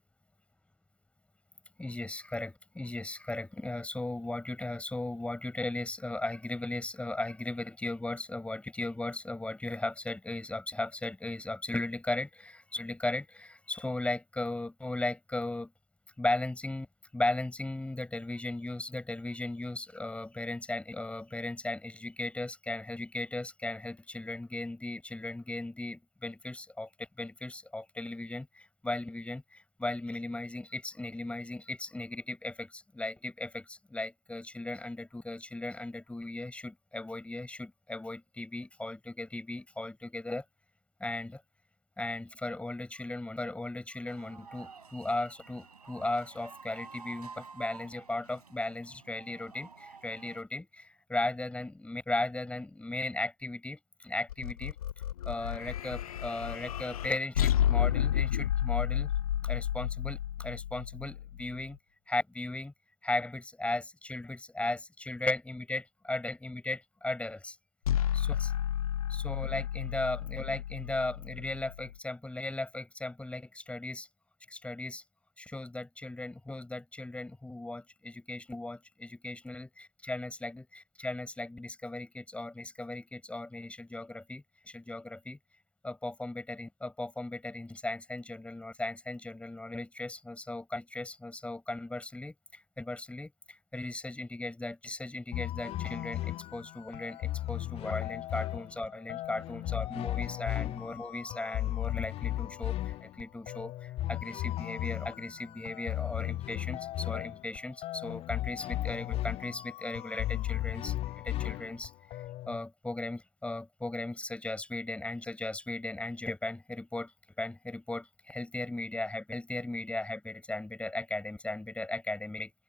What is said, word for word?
Yes, correct. Uh, so what you uh, so what you tell is uh, I agree with your words. Uh, what you have said is absolutely correct. So like uh, so like uh, balancing balancing the television use, uh, parents and educators can help children gain the benefits of television while minimizing its negative effects like uh, children under two years should avoid T V altogether, and and for older children one to two hours two hours of quality viewing part of balanced daily routine rather than ma- rather than main activity uh, like a, uh, like a parent should model they should model a responsible a responsible viewing viewing habits as children imitate adults. So so like in the so like in the real life example like studies shows that children who watch educational channels like Discovery Kids or National Geography uh, perform better in uh, perform better in science and general knowledge stress. Uh, so con- stress uh, so conversely conversely research indicates that children exposed to violent cartoons or movies and more movies and more likely to show likely to show aggressive behavior or impatience. So or impatience. So countries with uh, countries with uh, regulated children's children's uh, program uh, programs such as Sweden and Japan report Japan report healthier media habits and better academics and better academic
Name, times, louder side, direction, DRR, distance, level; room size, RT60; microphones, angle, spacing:
voice 1, 1.8-15.7 16.2-16.9 17.1-40.4 41.0-41.4 42.0-54.8 55.2-59.1 59.4-61.8 62.1-62.7 63.0-67.6 68.1-68.5 69.1-74.1 74.5-75.0 75.4-85.4 85.8-111.9 112.5-117.1 117.4-122.5, left 2 dB, 5° left, 4.4 m, -37 dB
sound 1, 44.1-50.4, right 5 dB, 80° right, 6.4 m, -50 dB
sound 2, 54.3-61.6 67.8-71.9, left 11 dB, 65° left, 0.7 m, -31 dB
sound 3, 95.3-112.6, left 14 dB, 30° left, 0.8 m, -36 dB
open air
figure-of-eight pair, 85°, 20 cm